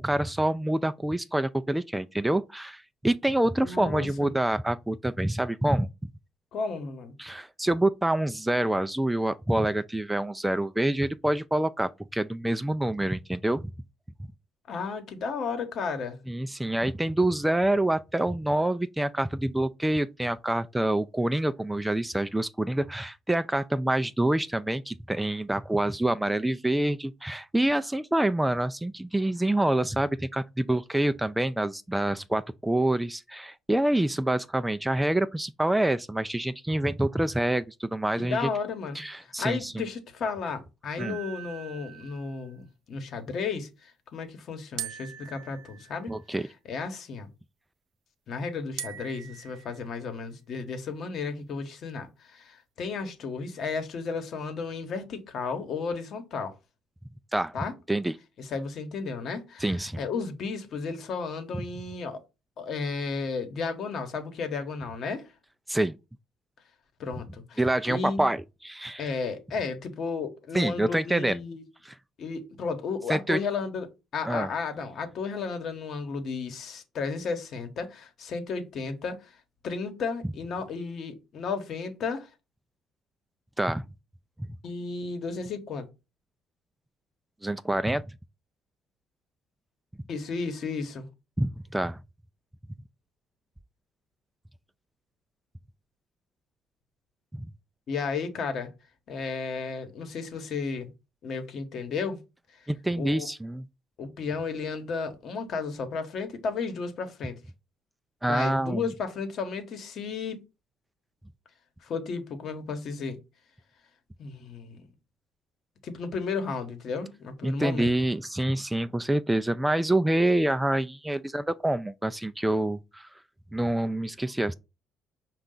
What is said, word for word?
o cara só muda a cor e escolhe a cor que ele quer, entendeu? E tem outra forma de Nossa. mudar a cor também, sabe como? Como, meu mano? Se eu botar um zero azul e o colega tiver um zero verde, ele pode colocar, porque é do mesmo número, entendeu? Ah, que da hora, cara. Sim, sim. Aí tem do zero até o nove, tem a carta de bloqueio, tem a carta, o Coringa, como eu já disse, as duas Coringa. Tem a carta mais dois também, que tem da cor azul, amarelo e verde. E assim vai, mano, assim que desenrola, sabe? Tem carta de bloqueio também, das, das quatro cores. E é isso, basicamente. A regra principal é essa, mas tem gente que inventa outras regras e tudo mais. Que A da gente... hora, mano. Sim, Aí, sim. deixa eu te falar. Aí Hum, no, no, no, no xadrez, como é que funciona? Deixa eu explicar pra tu, sabe? ok. É assim, ó. Na regra do xadrez, você vai fazer mais ou menos de- dessa maneira aqui que eu vou te ensinar. Tem as torres, aí as torres elas só andam em vertical ou horizontal, Tá, tá? entendi. Isso aí você entendeu, né? Sim, sim. É, os bispos, eles só andam em ó, é, diagonal. Sabe o que é diagonal, né? Sei. Pronto. De ladinho, E papai. é, é tipo, no Sim, eu tô ângulo entendendo. de. E, pronto, o- a torre Cento e oitenta. ela anda. A, Ah, a, a, não, a torre ela anda no ângulo de trezentos e sessenta, cento e oitenta, trinta e, no, e noventa tá. e duzentos e cinquenta. duzentos e quarenta? Isso, isso, isso. Tá. E aí, cara, é, não sei se você meio que entendeu. Entendi, O, sim. o peão ele anda uma casa só para frente e talvez duas para frente. Mas Ah, duas para frente somente se for tipo, como é que eu posso dizer? Hum, tipo no primeiro round, entendeu? No primeiro momento. entendi. Sim, sim, com certeza. Mas o rei, a rainha, eles andam como? Assim que eu não me esqueci. as-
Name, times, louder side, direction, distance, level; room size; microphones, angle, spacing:
voice 1, 0.0-5.9 7.2-13.7 16.3-38.5 39.0-39.8 41.0-41.2 46.1-46.5 57.3-57.5 57.9-58.1 59.6-60.0 65.7-66.0 67.6-69.1 70.5-71.4 71.9-72.0 73.1-73.4 74.2-74.5 83.6-83.9 84.4-84.5 87.4-88.0 91.4-92.0 97.3-97.5 102.7-103.7 108.2-108.9 117.4-123.1 123.5-124.5, right 1 dB, 10° right, 0.3 m, -27 dB
voice 2, 3.6-4.3 6.5-7.1 14.7-16.2 38.2-46.1 46.7-47.3 48.3-56.5 57.5-57.7 58.4-62.2 62.6-65.3 67.0-67.6 67.9-68.3 69.0-71.6 72.2-79.3 79.6-82.3 84.6-85.9 90.1-91.1 97.9-98.7 99.1-100.9 101.2-102.2 102.9-103.3 104.0-107.4 108.3-110.4 111.8-113.2 114.2-114.8 115.8-117.9, left 5 dB, 60° left, 1.0 m, -33 dB
sound 1, 41.0-42.4 44.8-46.4 48.8-49.9, right 11 dB, 80° right, 0.6 m, -41 dB
5.4 x 2.3 x 3.8 m
supercardioid pair, 65°, 0 cm